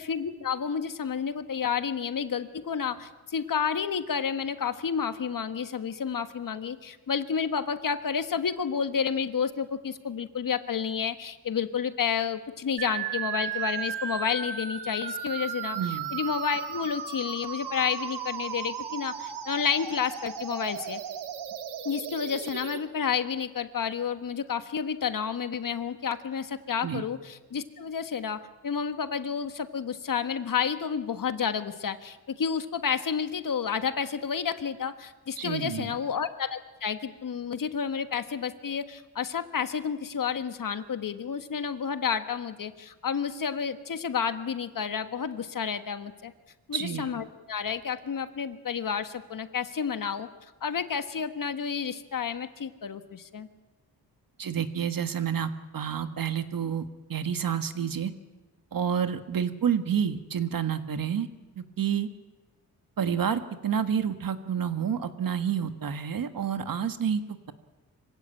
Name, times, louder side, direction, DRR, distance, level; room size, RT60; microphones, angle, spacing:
voice 1, 0.0-21.0 21.8-46.3 46.7-50.3 50.6-53.5, left 7 dB, 55° left, 9 dB, 1.5 m, -30 dB
sound 1, 12.8-22.8, right 7 dB, 85° right, 1.8 m, -35 dB
voice 2, 15.7-16.1 26.8-27.0 35.4-36.0 46.7-47.1 54.4-58.1 58.7-61.3 61.6-62.1 63.0-67.5, right 8 dB, 60° right, 9 dB, 1.5 m, -29 dB
25.5 x 16.0 x 8.7 m, 1.1 s
cardioid pair, 95°, 39 cm